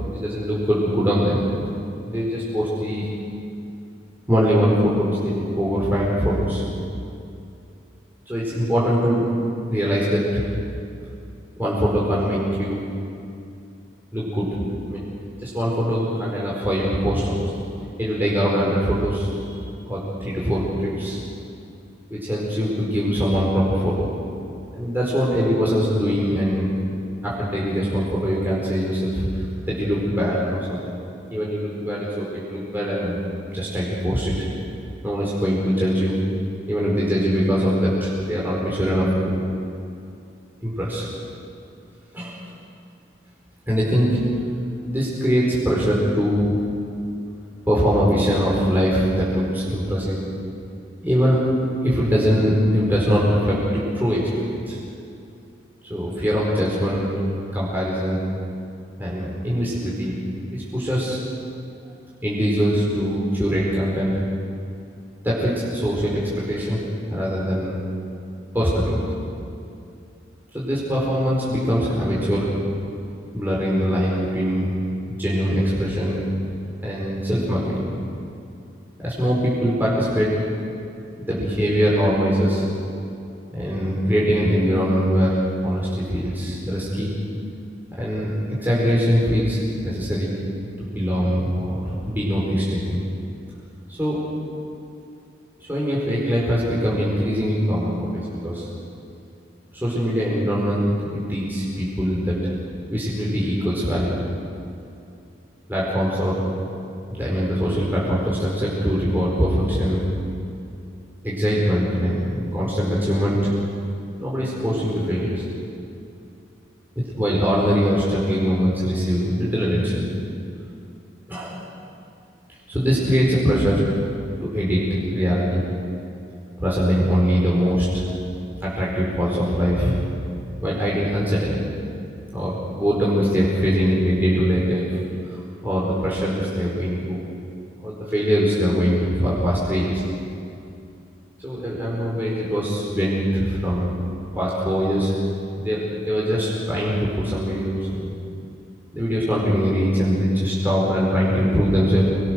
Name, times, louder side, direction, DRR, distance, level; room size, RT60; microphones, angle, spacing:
voice 1, 0.1-1.4 2.0-3.1 4.3-6.6 8.3-9.2 9.7-10.4 11.6-12.8 14.1-14.5 14.9-15.0 15.4-17.5 18.0-19.6 19.9-21.2 22.1-24.1 24.7-26.7 27.2-29.3 29.7-30.8 31.3-33.2 33.5-34.3 35.0-36.2 36.7-39.5 40.6-41.1 42.1-42.3 43.7-44.2 44.8-46.5 47.7-50.2 51.0-51.4 51.8-53.6 53.9-54.8 55.9-57.1 57.5-58.2 59.0-60.1 60.5-61.2 62.2-64.1 65.2-66.8 67.1-67.8 68.5-69.0 70.5-72.5 73.3-74.7 75.1-76.2 76.8-77.9 79.0-80.4 81.2-82.6 83.5-87.1 88.0-88.3 88.6-90.3 90.8-93.0 94.0-94.2 95.6-98.7 99.8-102.5 102.9-104.1 105.7-106.4 107.1-110.0 111.2-113.5 114.2-115.4 116.9-120.1 121.3-121.6 122.7-123.9 124.4-125.6 126.6-128.0 128.6-130.1 130.6-131.6 132.3-135.0 135.3-137.2 137.8-140.0 141.4-144.0 144.3-145.1 145.6-148.1 148.9-152.1, equal, 10° right, -6 dB, 4.8 m, -22 dB
28.0 x 22.0 x 6.6 m, 2.6 s
head